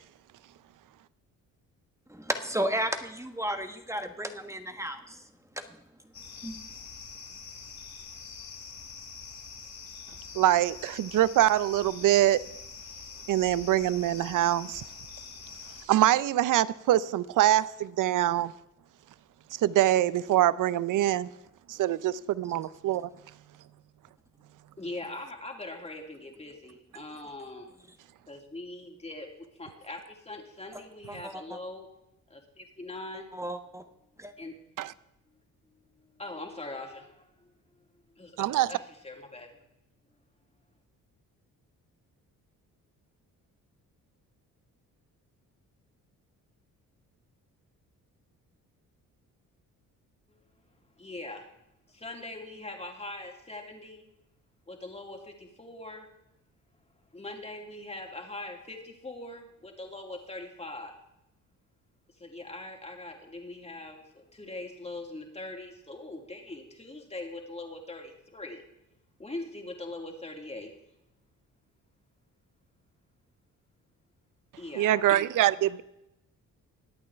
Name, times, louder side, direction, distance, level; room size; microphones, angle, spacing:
voice 1, 2.1-5.2 5.6-5.7 6.4-6.6 30.7-30.8 31.1-31.6 33.3-33.8 34.2-34.3, right 1 dB, 10° right, 1.2 m, -33 dB
sound 1, 6.1-15.8, left 5 dB, 55° left, 3.4 m, -45 dB
voice 2, 10.3-12.4 13.3-14.8 15.9-18.5 19.5-21.3 21.7-23.1 34.8-34.9 38.4-38.7 74.7-75.8, right 13 dB, 65° right, 0.6 m, -24 dB
voice 3, 24.8-27.7 28.3-31.9 32.3-33.3 34.4-34.6 36.2-37.5 38.1-39.5 51.0-51.4 51.9-54.0 54.7-56.1 57.1-60.9 62.2-68.6 69.2-70.7 74.6-75.1, left 2 dB, 20° left, 2.7 m, -42 dB
21.5 x 8.7 x 3.5 m
cardioid pair, 75°, 34 cm